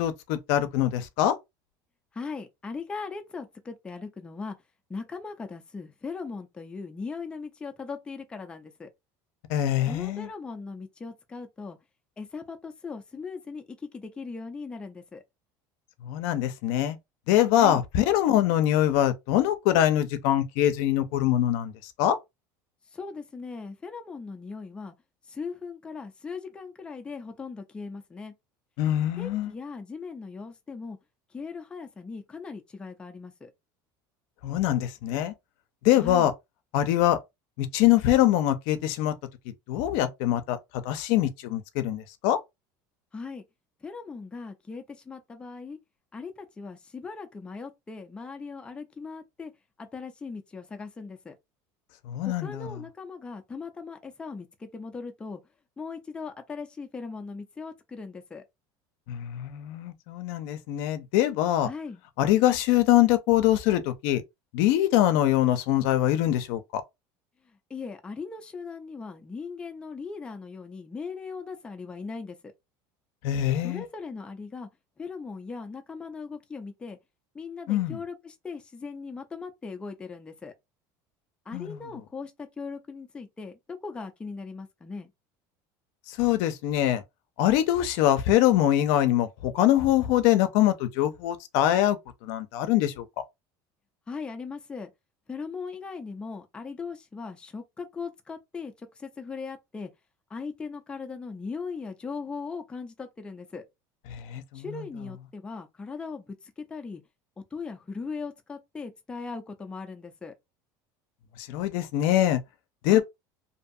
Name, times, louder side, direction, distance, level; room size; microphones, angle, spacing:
voice 1, 0.0-1.3 9.5-10.3 16.0-17.0 17.3-22.2 28.8-29.5 34.4-35.3 35.8-36.3 36.7-37.2 37.6-39.1 39.7-42.4 52.0-52.7 59.1-61.7 62.2-64.2 64.5-66.8 73.2-73.8 77.7-78.0 81.5-81.8 86.1-87.0 87.4-93.2 104.1-104.8 111.4-112.4 112.8-113.0, left 12 dB, 70° left, 0.5 m, -24 dB
voice 2, 2.1-4.6 4.9-8.9 9.9-11.8 12.2-15.2 17.6-17.8 22.9-24.9 25.3-28.3 29.1-31.0 31.3-33.5 36.0-36.3 43.1-43.4 43.8-45.8 46.1-49.5 49.8-51.3 52.3-55.4 55.8-58.4 61.6-62.0 67.7-72.4 73.6-74.7 75.0-77.0 77.3-80.5 81.5-85.1 94.1-94.9 95.3-99.9 100.3-103.6 104.5-107.0 107.4-110.3 112.9-113.0, left 4 dB, 10° left, 0.4 m, -39 dB
2.6 x 2.3 x 2.6 m
cardioid pair, 155°, 10 cm